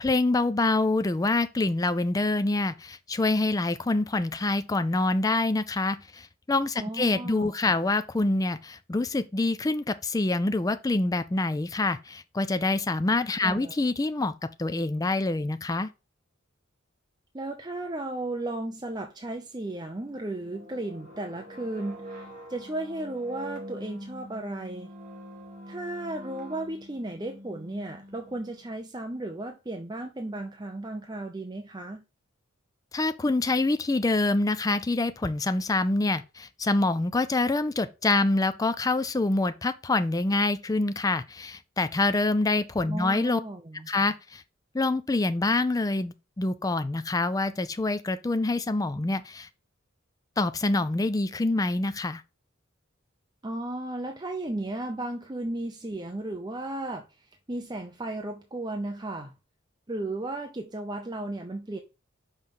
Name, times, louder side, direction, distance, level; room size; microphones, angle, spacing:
voice 1, 0.0-14.3 14.6-15.9 32.9-43.4 43.9-44.4 44.7-49.5 50.4-52.2, left 2 dB, 20° left, 0.4 m, -26 dB
voice 2, 6.8-7.6 13.4-13.7 17.3-24.9 25.7-32.0 42.9-43.9 53.4-59.4 59.9-61.8, right 2 dB, 20° right, 0.6 m, -35 dB
sound 1, 20.0-28.8, equal, 40° right, 2.4 m, -44 dB
5.6 x 5.1 x 6.1 m
head